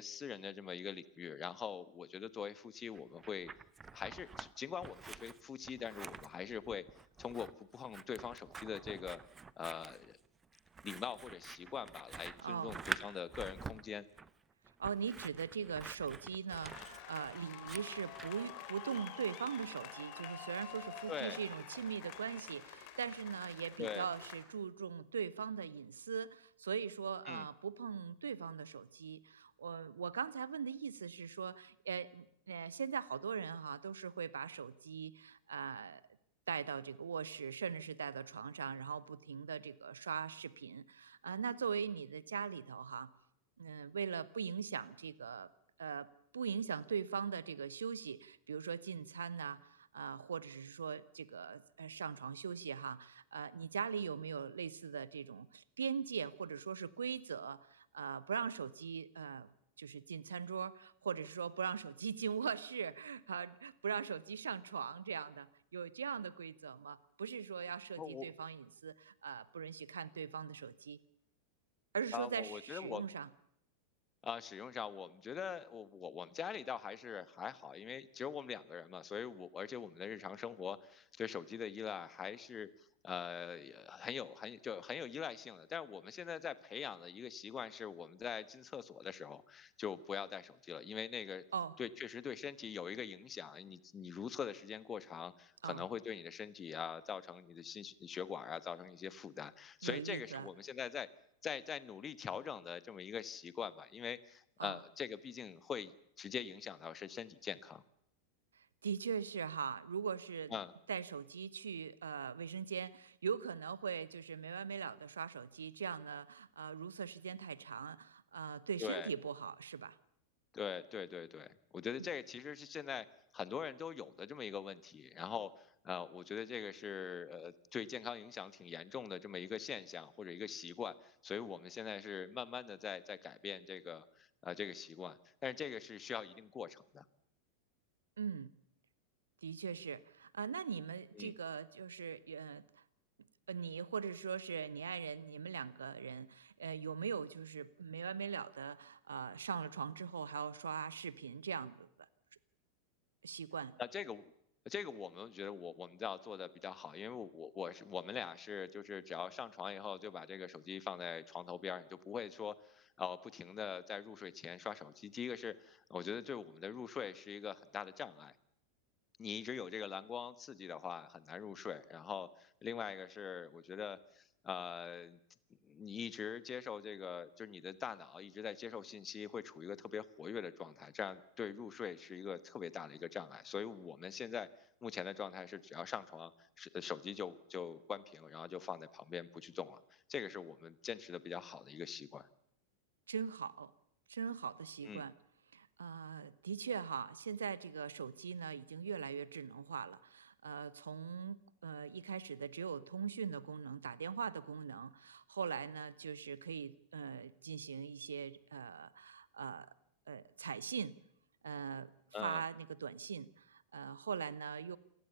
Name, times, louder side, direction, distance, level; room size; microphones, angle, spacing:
voice 1, 0.0-3.5 3.9-6.8 7.2-9.2 9.6-10.2 10.8-14.1 21.1-21.4 23.8-24.1 27.3-27.5 68.0-68.3 72.1-73.0 74.2-82.7 83.0-91.4 91.8-101.1 101.4-107.8 110.5-110.7 118.8-119.1 120.5-123.1 123.3-137.0 141.1-141.3 153.8-154.3 154.6-168.3 169.2-175.2 175.6-184.5 184.8-186.3 186.6-192.3 194.8-195.1 212.1-212.4, left 7 dB, 20° left, 1.3 m, -44 dB
Scissors, 2.9-4.5 4.8-18.4, right 5 dB, 15° right, 1.0 m, -48 dB
voice 2, 12.4-12.8 14.8-36.0 36.5-43.1 43.6-45.5 45.8-59.5 59.8-71.0 71.9-73.3 91.5-91.7 95.6-95.8 99.8-100.5 104.6-104.8 108.5-110.6 110.9-120.0 138.2-138.5 139.4-142.6 143.5-152.1 153.2-153.8 193.1-193.7 194.1-195.1 195.5-209.7 210.1-211.0 211.4-211.9 212.2-214.8, right 7 dB, 70° right, 0.9 m, -41 dB
sound 1, 16.5-24.5, left 10 dB, 45° left, 3.8 m, -50 dB
28.5 x 16.5 x 6.9 m
figure-of-eight pair, 90°, 0 cm